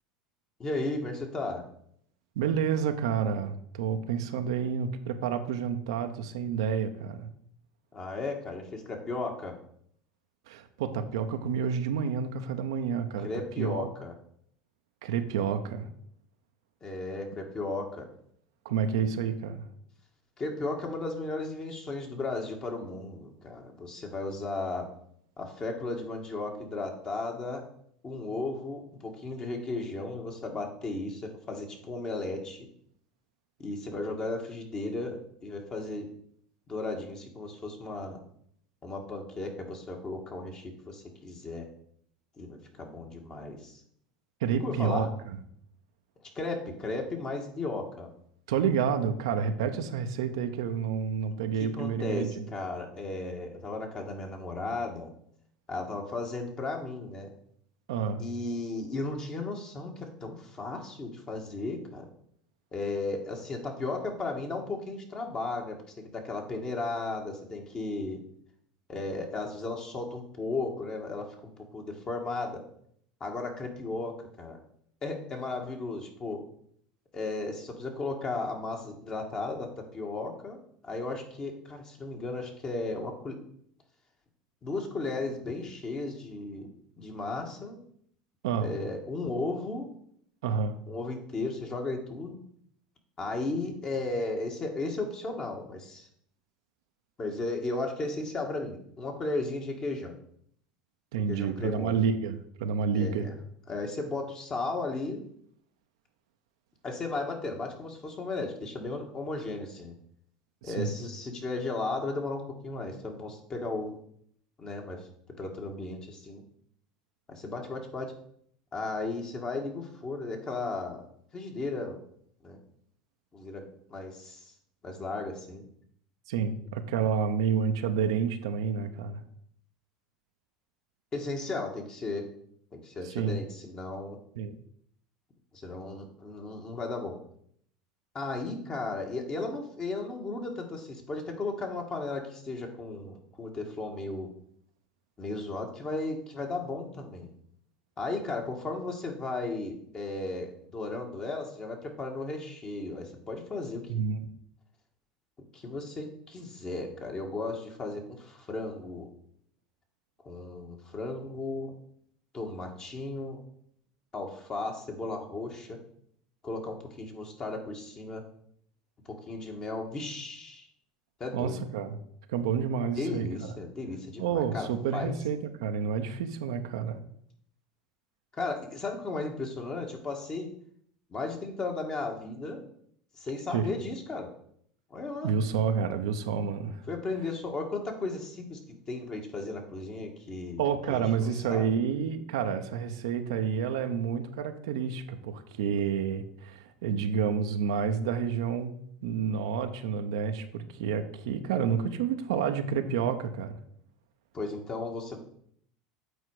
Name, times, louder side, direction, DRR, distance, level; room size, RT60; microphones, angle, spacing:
voice 1, 0.6-1.6 7.9-9.6 13.2-14.1 16.8-18.1 20.4-24.9 25.4-27.6 28.0-32.6 33.6-36.1 36.7-38.2 38.8-41.7 42.4-43.8 44.6-45.1 46.4-48.1 51.7-55.1 55.7-57.3 58.2-62.1 62.7-68.2 68.9-71.4 71.7-72.6 73.2-74.6 75.0-76.4 77.1-80.6 80.8-83.4 84.6-86.7 87.0-87.8 88.6-89.9 90.9-92.4 93.2-96.1 97.2-100.2 101.3-102.0 102.9-103.3 103.7-105.2 106.8-109.9 110.6-114.0 114.6-115.0 115.4-116.4 117.3-118.1 118.7-121.0 121.3-122.0 122.4-122.6 123.3-123.7 123.9-124.5 124.8-125.6 131.1-132.3 132.7-134.2 135.5-137.2 138.1-144.3 145.2-147.3 148.0-153.8 155.5-159.1 160.2-161.7 162.3-163.4 164.1-165.8 166.4-168.2 169.1-170.7 171.2-171.6 173.0-175.1 178.3-180.5 181.1-182.6 183.2-184.3 184.9-185.3 186.9-188.6 188.9-190.6 190.9-191.7 204.3-205.2, left 3 dB, 35° left, 2 dB, 1.7 m, -35 dB
voice 2, 2.4-7.3 10.5-13.3 13.6-13.9 15.0-15.9 18.6-19.6 44.4-45.4 48.5-52.5 57.9-58.2 88.4-88.7 90.4-90.8 101.1-103.3 110.6-110.9 126.3-129.2 133.0-133.4 134.4-134.6 153.9-154.3 171.3-172.0 172.3-173.5 174.2-177.0 183.5-183.7 185.2-186.8 190.6-198.7 199.0-203.6, right 7 dB, 85° right, 7 dB, 0.7 m, -29 dB
8.1 x 4.4 x 4.8 m, 0.66 s
supercardioid pair, 95°, 3 cm